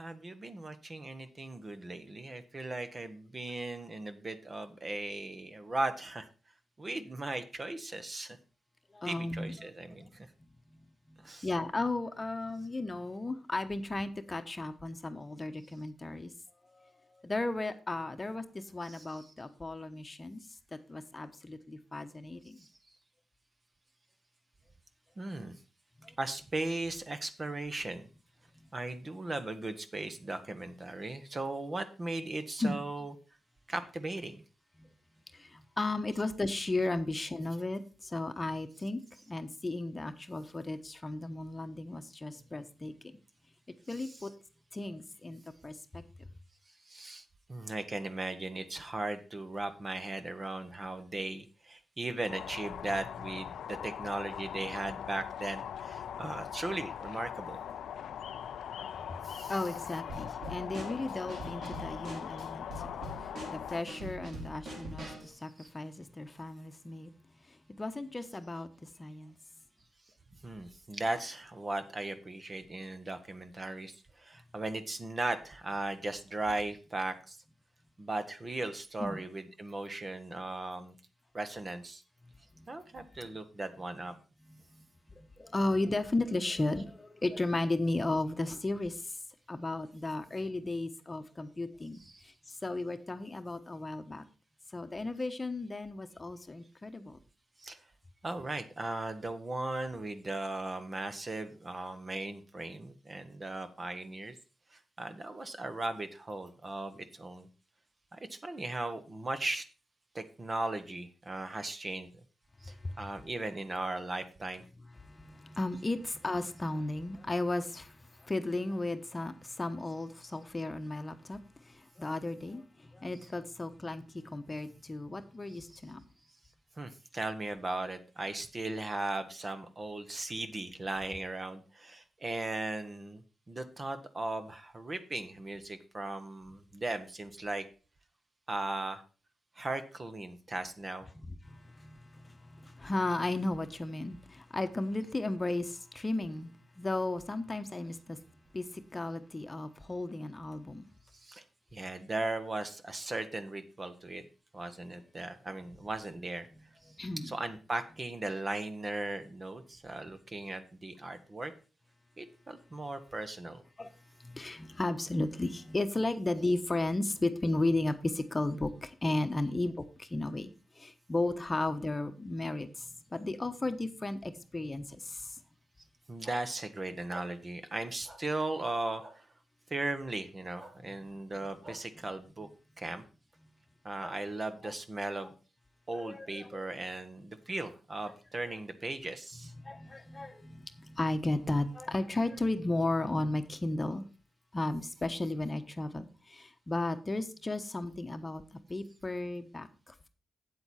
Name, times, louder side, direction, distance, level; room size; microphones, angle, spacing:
voice 1, 0.0-6.3 6.8-8.4 9.0-10.3 11.2-11.6 18.8-19.3 22.6-22.7 25.2-25.5 26.2-28.0 28.7-33.2 33.7-34.4 43.9-44.3 46.9-47.2 47.5-57.6 59.2-59.8 65.6-65.7 70.4-77.4 78.0-80.9 81.3-82.0 82.7-84.1 92.0-92.2 97.6-97.8 98.2-104.3 104.7-107.5 108.1-109.6 110.1-112.1 112.6-114.6 123.2-123.3 125.5-125.8 126.8-137.7 138.5-139.0 139.6-141.1 151.1-151.4 151.7-154.2 154.5-156.5 157.2-161.5 162.2-163.6 176.1-179.3 179.7-182.5 182.8-183.0 183.8-185.3 185.9-189.5, right 2 dB, 35° right, 1.2 m, -37 dB
voice 2, 8.9-9.6 10.0-10.1 10.4-16.3 16.6-20.4 20.7-22.6 26.0-26.2 28.6-28.7 32.6-32.8 34.8-34.9 35.3-39.0 39.3-43.2 43.9-44.3 44.7-46.3 58.9-67.1 67.4-69.4 79.0-79.2 82.6-83.3 84.5-84.9 85.2-89.2 89.5-94.2 94.7-97.2 112.7-113.0 115.0-126.0 141.2-150.9 156.9-157.3 163.8-163.9 164.2-175.4 181.1-181.2 181.7-182.1 184.0-184.1 184.6-184.7 185.2-185.3 185.9-186.6 188.5-188.6 189.6-194.1 194.5-200.1, left 2 dB, 25° left, 1.0 m, -35 dB
sound 1, 52.3-63.8, left 9 dB, 85° left, 0.4 m, -41 dB
Drum kit / Snare drum, 60.1-65.3, right 1 dB, 75° right, 4.0 m, -43 dB
Barking Dog, 176.2-176.4 177.1-177.2 178.0-178.2 179.0-179.1 180.6-180.7 181.6-181.8, right 2 dB, 55° right, 3.7 m, -47 dB
8.6 x 7.9 x 4.3 m
cardioid pair, 75°, 0 cm